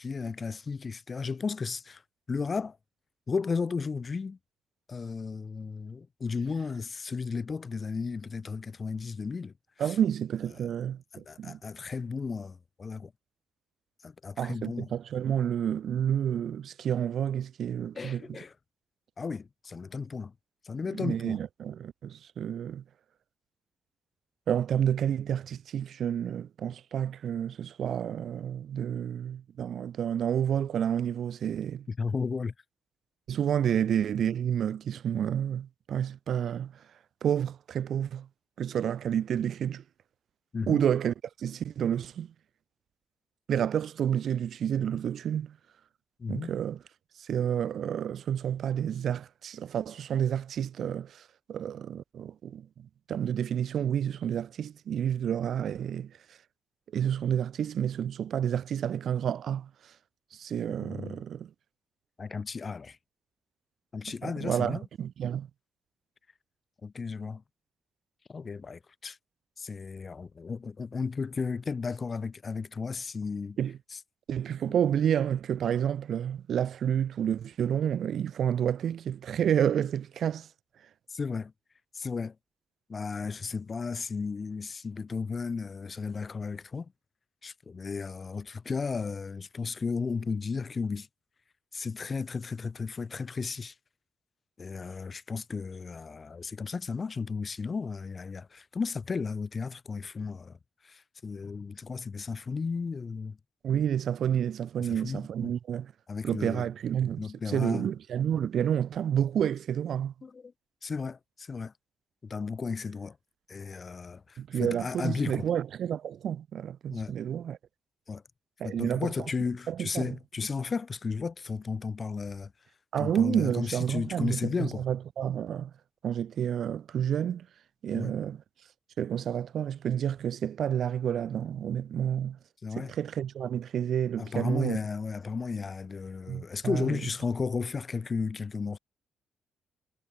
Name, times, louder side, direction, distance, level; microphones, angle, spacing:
voice 1, 0.0-2.0 2.3-2.8 3.3-4.4 4.9-9.5 9.9-10.0 11.1-13.1 14.0-14.9 18.0-18.5 19.2-20.3 20.6-21.4 31.9-32.5 40.5-40.8 46.2-46.5 60.8-61.1 62.2-63.0 63.9-64.8 66.8-67.4 68.3-69.2 69.6-73.6 81.1-81.5 81.9-82.4 82.9-86.9 87.4-91.1 91.7-93.7 94.6-100.6 100.8-103.4 104.8-105.5 106.1-106.7 107.2-107.9 110.2-110.5 110.8-111.7 112.2-113.2 113.5-115.5 116.9-117.1 118.1-118.2 118.6-122.5 123.0-124.8 127.9-128.1 132.6-132.9 134.2-138.8, left 5 dB, 40° left, 0.5 m, -34 dB
voice 2, 9.8-11.6 14.4-18.2 20.9-22.8 24.5-31.9 33.3-36.8 37.2-38.3 38.6-39.8 40.7-42.3 43.5-45.6 46.3-46.8 47.2-56.1 56.9-59.9 60.3-61.5 64.2-65.5 73.6-73.8 74.3-80.5 103.6-105.9 106.2-110.1 114.4-117.6 118.6-119.1 119.7-120.2 122.9-125.7 126.0-127.5 127.8-128.4 129.0-132.4 132.8-134.8 136.3-137.0, right 9 dB, 70° right, 0.4 m, -30 dB
cardioid pair, 95°, 0 cm